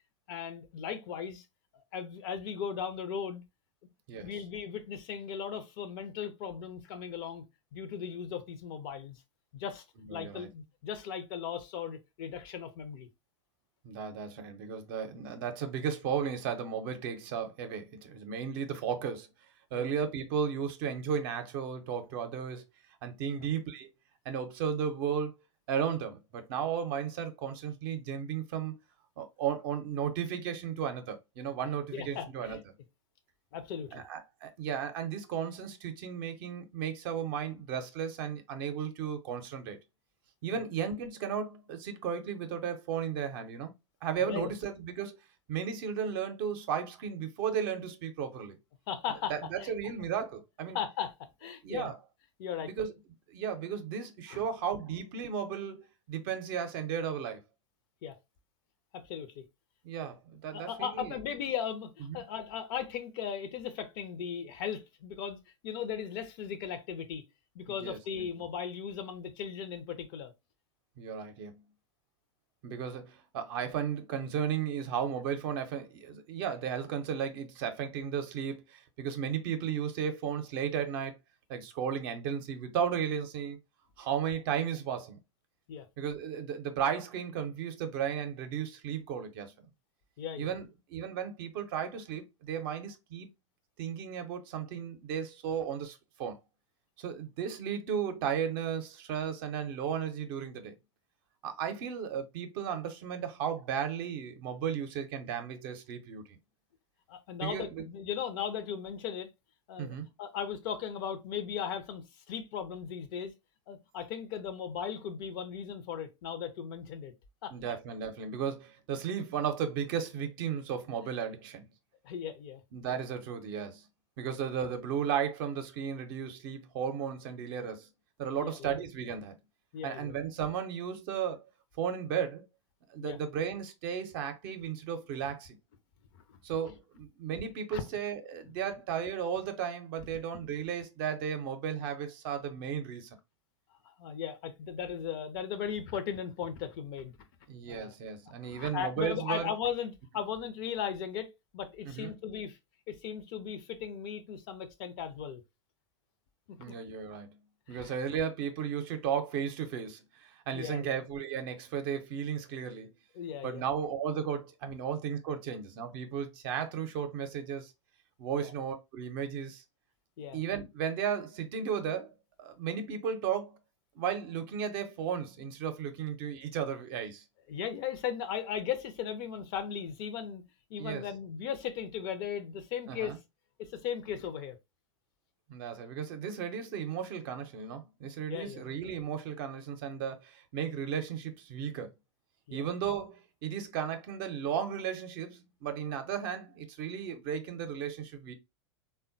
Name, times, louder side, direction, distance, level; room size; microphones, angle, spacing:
voice 1, 0.3-1.4 1.7-3.4 4.1-7.4 7.7-9.2 9.5-9.8 10.1-13.1 19.7-19.9 23.3-23.5 31.9-32.6 33.5-34.0 40.5-40.6 44.2-44.5 48.9-49.7 50.7-51.2 51.4-51.9 52.4-52.7 54.3-54.4 58.0-58.2 58.9-59.4 60.0-60.1 60.5-67.2 67.5-70.3 85.7-85.9 90.2-90.6 107.1-109.3 109.7-113.3 113.7-117.1 117.4-117.5 122.0-122.6 124.3-124.4 128.4-128.8 129.7-130.2 133.0-133.2 136.3-136.4 137.7-137.8 143.8-147.3 147.7-147.9 148.4-152.6 152.9-155.4 156.7-156.8 157.7-157.9 160.5-161.0 163.1-163.6 168.3-168.5 170.2-170.4 177.5-180.4 180.7-183.2 183.6-184.6 188.3-188.7 192.5-192.6, left 8 dB, 50° left, 0.6 m, -37 dB
voice 2, 10.1-10.5 13.8-19.3 19.7-22.6 23.0-23.9 24.2-25.3 25.7-28.7 29.2-32.6 33.9-39.8 40.4-43.7 44.0-45.2 45.5-48.6 49.3-50.8 51.6-51.9 52.6-52.9 53.3-57.4 59.8-61.2 62.1-62.2 67.7-68.3 71.0-71.6 72.6-81.2 81.5-83.6 84.0-85.2 86.0-89.7 90.4-93.3 93.8-96.4 97.0-100.7 101.4-106.4 107.4-107.8 109.8-110.1 117.5-121.7 122.7-123.8 124.2-127.9 128.2-129.4 129.8-131.4 131.8-132.5 132.9-135.6 136.4-143.1 147.5-149.5 151.8-152.2 156.6-157.4 157.7-162.9 163.4-167.7 168.2-169.6 170.3-172.1 172.4-173.6 174.0-177.2 180.8-181.0 182.9-183.2 185.5-191.9 192.5-198.3, right 8 dB, 50° right, 0.6 m, -35 dB
3.5 x 2.2 x 2.6 m
figure-of-eight pair, 90°, 15 cm